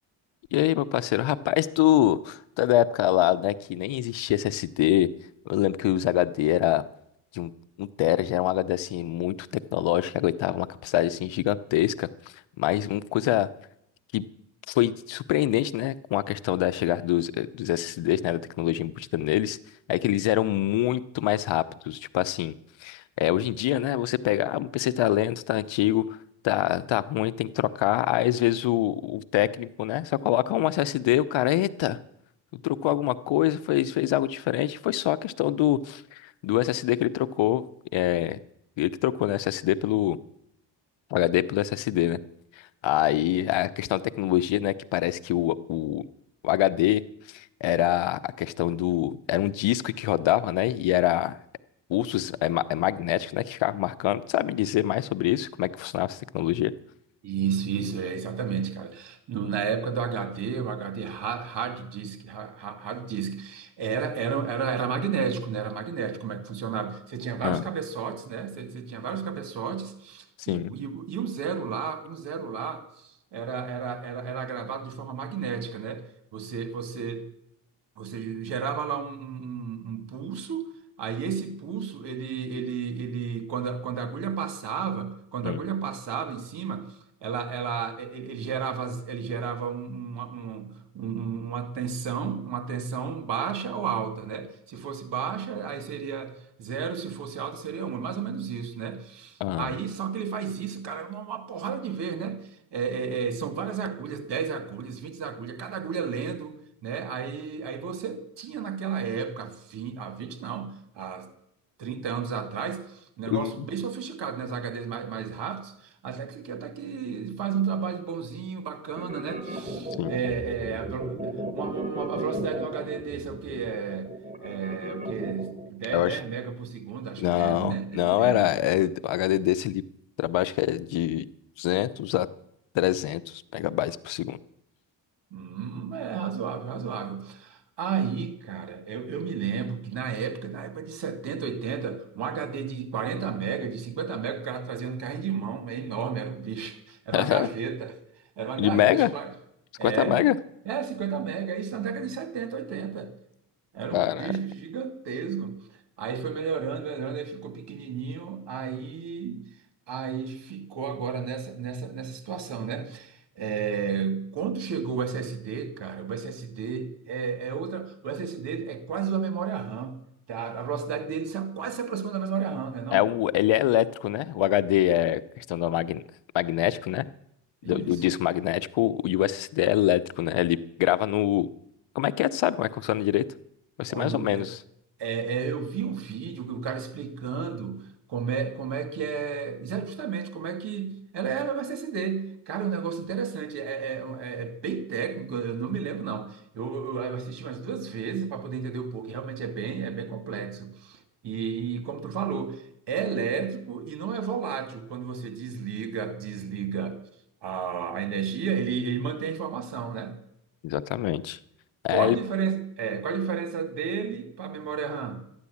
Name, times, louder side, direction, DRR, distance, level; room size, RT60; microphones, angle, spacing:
voice 1, 0.5-5.1 5.5-6.8 7.3-7.5 7.8-12.1 12.6-13.5 14.1-14.2 14.7-19.6 19.9-22.5 22.8-26.0 26.4-32.0 32.6-37.6 37.9-38.4 38.8-40.2 41.1-42.2 42.8-46.0 46.4-47.0 47.3-51.4 51.9-56.7 67.4-67.6 70.5-70.7 85.4-85.6 99.4-99.8 113.3-113.6 120.0-120.1 125.9-126.2 127.2-129.8 130.2-131.3 131.6-132.3 132.7-134.4 147.1-147.5 148.6-149.1 149.8-150.4 153.9-154.3 172.9-176.0 176.3-177.1 177.6-181.5 181.9-183.2 183.8-184.6 210.6-211.4 211.8-212.2, left 14 dB, 70° left, 16 dB, 0.8 m, -25 dB
voice 2, 57.2-76.1 76.3-77.3 78.0-80.7 81.0-86.9 87.2-102.4 102.7-111.3 111.8-115.7 116.0-124.1 124.4-128.4 135.3-147.9 148.4-149.3 149.8-150.2 150.7-153.1 153.7-155.5 156.0-159.5 159.9-170.0 170.3-173.0 177.6-178.0 183.9-184.5 185.0-187.8 188.1-202.6 202.9-207.0 207.4-210.1 211.9-215.2, right 7 dB, 60° right, 7 dB, 2.5 m, -32 dB
sound 1, 119.0-125.7, right 1 dB, 15° right, 3.2 m, -35 dB
13.0 x 10.5 x 8.5 m, 0.76 s
cardioid pair, 85°, 47 cm